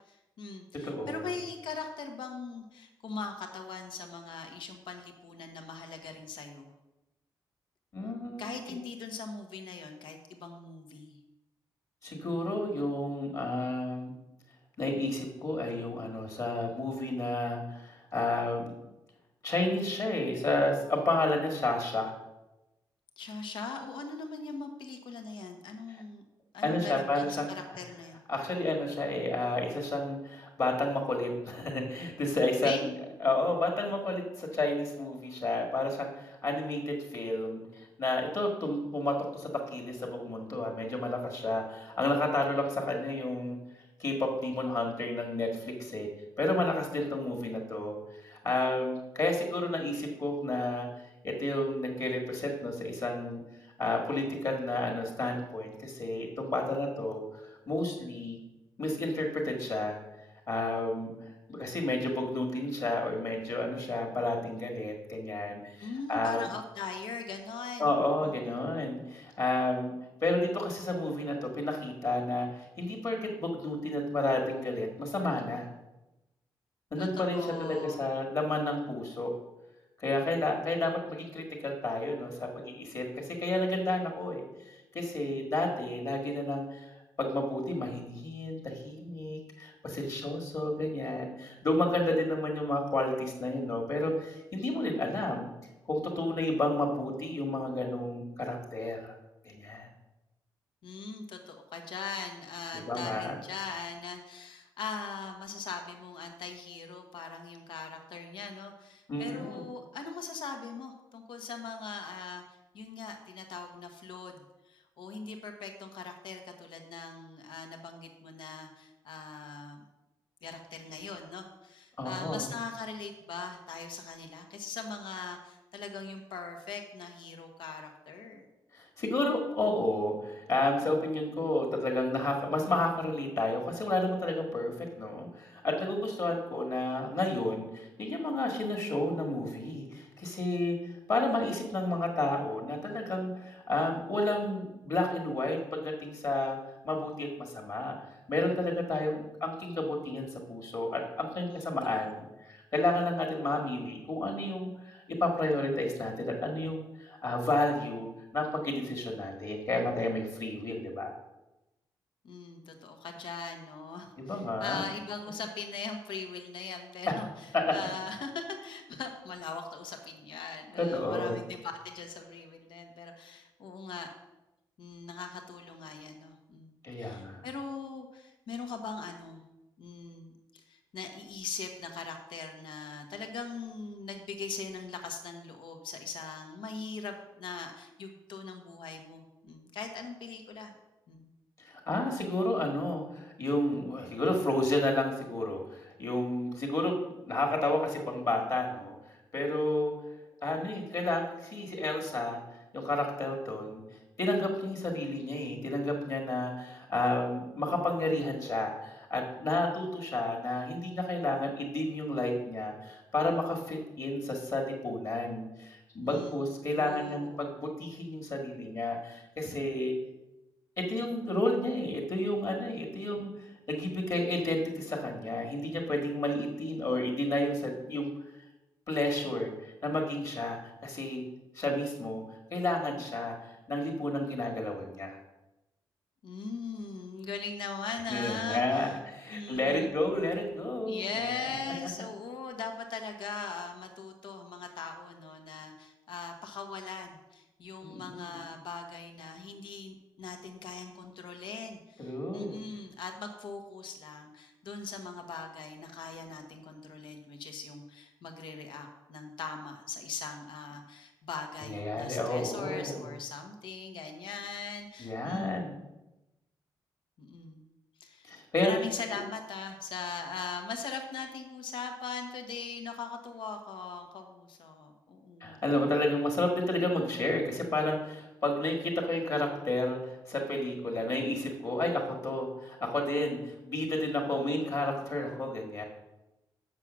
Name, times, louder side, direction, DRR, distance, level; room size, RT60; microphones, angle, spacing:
voice 1, 0.1-6.7 8.4-11.2 23.2-26.2 26.5-27.4 27.8-28.2 28.5-28.7 32.6-32.9 65.8-67.9 68.2-68.6 77.0-78.0 100.8-112.4 112.7-119.8 120.4-128.4 151.5-152.1 162.2-174.1 174.8-179.5 179.8-190.7 191.1-191.3 216.0-216.4 216.7-217.4 236.2-238.9 239.3-239.9 240.8-265.6 267.2-267.7 268.0-268.3 268.6-275.7, left 5 dB, 85° left, 5 dB, 1.2 m, -41 dB
voice 2, 0.7-1.3 7.9-8.5 12.0-14.1 14.8-18.7 19.4-22.1 25.9-26.0 26.6-27.8 28.3-32.9 33.2-43.6 44.0-46.1 46.4-50.9 51.2-53.4 53.8-58.4 58.8-60.0 60.5-66.5 67.8-69.9 70.2-75.7 76.9-79.3 80.0-95.5 95.8-99.2 99.4-99.9 102.7-103.3 109.1-109.6 122.0-122.5 128.7-146.6 146.8-147.9 148.3-158.1 158.3-161.1 164.2-164.9 167.1-167.2 167.5-167.8 170.8-171.4 176.8-177.4 191.6-196.9 197.3-199.9 200.4-203.8 204.2-220.0 220.8-228.3 228.9-231.3 231.5-235.2 238.1-241.7 247.8-248.4 252.0-252.6 261.6-263.1 265.0-265.8 268.2-268.7 275.4-285.8, left 2 dB, 40° left, 2 dB, 1.6 m, -31 dB
7.6 x 6.1 x 6.1 m, 0.98 s
wide cardioid pair, 135°, 8 cm